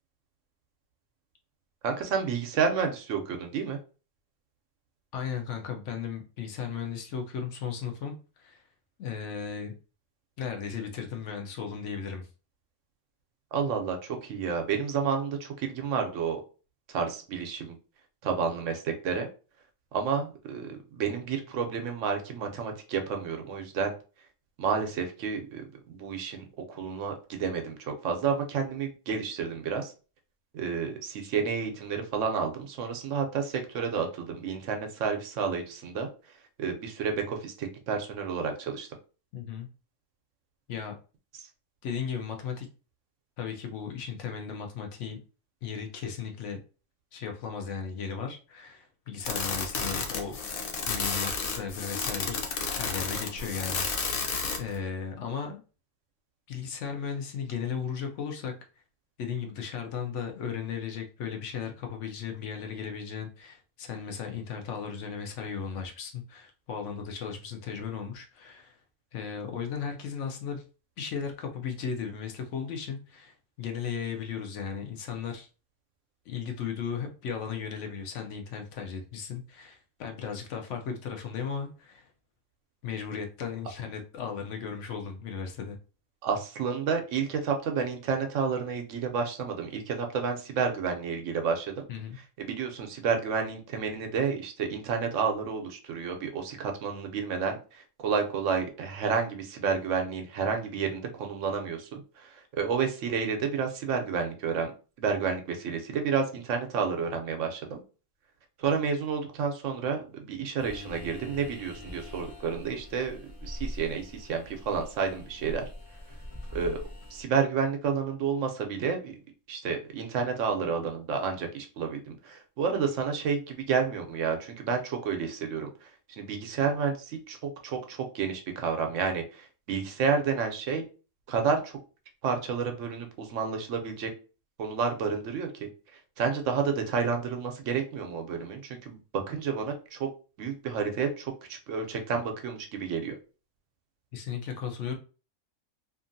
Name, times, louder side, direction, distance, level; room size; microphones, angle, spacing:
voice 1, 1.8-3.8 13.5-16.4 16.9-17.7 18.2-19.3 19.9-23.9 24.6-29.9 30.5-36.1 36.6-38.9 86.2-91.8 92.4-104.7 105.0-107.8 108.6-115.6 116.5-116.8 117.1-119.2 119.5-130.8 131.3-131.8 132.2-134.1 134.6-135.7 136.2-140.1 140.4-143.1, right 6 dB, 70° right, 0.9 m, -30 dB
voice 2, 5.1-8.6 9.0-9.7 10.4-12.3 39.3-39.7 40.7-41.0 41.8-42.7 43.4-45.2 45.6-46.6 47.1-50.4 50.9-55.6 56.5-58.5 59.2-68.8 69.1-70.6 71.0-75.5 76.3-82.1 82.8-85.8 91.9-92.2 144.1-144.9, left 6 dB, 70° left, 0.8 m, -36 dB
sound 1, 49.2-54.7, left 5 dB, 90° left, 1.1 m, -31 dB
sound 2, 110.6-117.2, left 1 dB, 30° left, 0.7 m, -42 dB
2.7 x 2.5 x 2.6 m
omnidirectional pair, 1.4 m